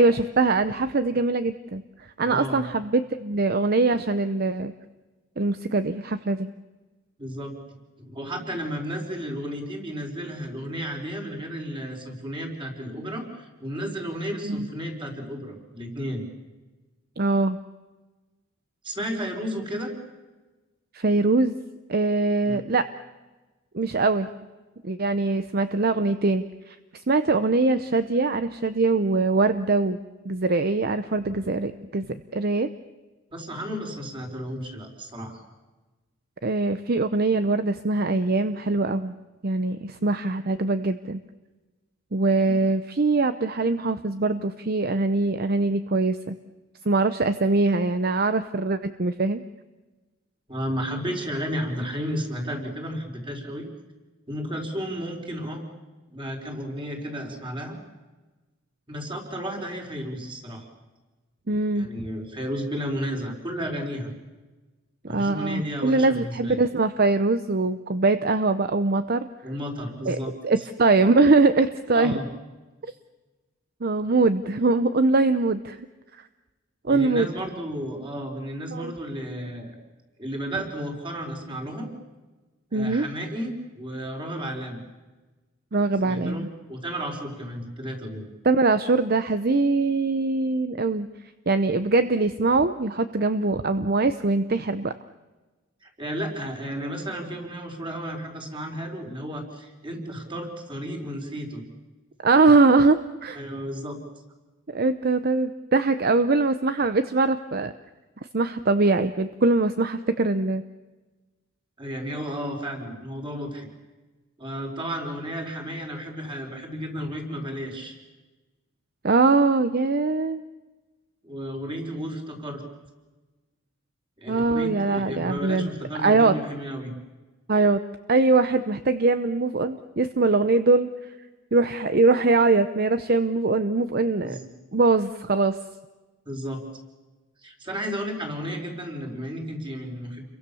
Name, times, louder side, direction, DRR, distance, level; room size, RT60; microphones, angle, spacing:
voice 1, 0.0-4.7 5.4-6.5 14.4-14.7 17.2-17.6 20.9-21.6 21.9-22.9 23.7-24.3 24.8-26.8 27.1-30.0 30.3-32.7 36.4-39.1 39.4-41.2 42.1-46.4 46.9-49.4 61.5-61.9 65.1-69.3 70.1-70.2 70.4-72.2 73.8-75.8 76.8-77.3 78.7-78.9 82.7-83.1 85.7-86.5 88.4-91.1 91.5-94.9 102.2-103.4 104.7-107.7 108.3-110.6 119.0-120.4 124.3-125.7 126.0-126.3 127.5-127.8 128.1-130.9 131.5-134.4 134.7-135.6, right 3 dB, 50° right, 11 dB, 0.7 m, -22 dB
voice 2, 2.2-2.6 7.2-7.5 8.0-16.3 18.8-19.9 22.4-22.6 33.3-35.4 50.5-53.6 54.3-55.6 56.1-57.8 58.9-60.7 61.7-64.1 65.0-66.6 69.4-70.3 70.6-70.7 71.9-72.3 76.9-79.7 80.2-81.9 82.7-84.8 86.0-88.2 95.8-101.6 103.3-104.0 111.8-113.7 114.4-117.9 121.2-122.6 124.2-126.9 134.2-134.4 136.2-136.6 137.4-140.2, equal, 25° right, 2 dB, 4.9 m, -33 dB
29.5 x 23.0 x 7.0 m, 1.2 s
head